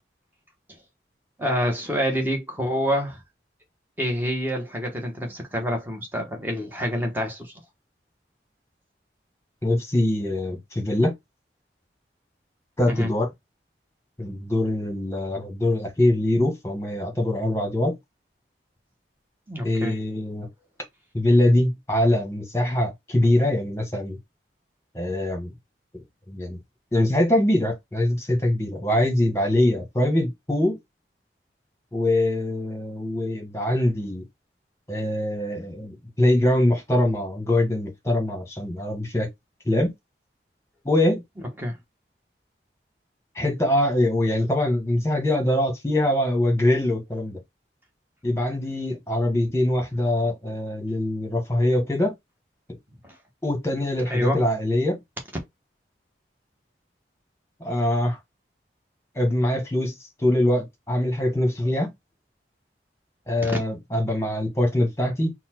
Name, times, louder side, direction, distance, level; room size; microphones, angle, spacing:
voice 1, 1.4-3.2 4.0-7.5 12.9-13.1 19.5-20.0 41.6-41.8 53.0-53.2 54.0-54.4 63.4-63.6, equal, 10° right, 1.1 m, -27 dB
voice 2, 9.6-11.1 12.8-13.3 14.2-18.0 19.6-20.5 21.1-24.2 24.9-25.5 26.3-26.6 26.9-30.8 31.9-34.3 34.9-39.3 39.6-39.9 40.8-41.2 43.3-47.4 48.2-52.1 53.4-55.0 57.6-58.2 59.1-61.9 63.3-65.3, left 1 dB, 15° left, 1.3 m, -23 dB
4.2 x 2.2 x 4.3 m
head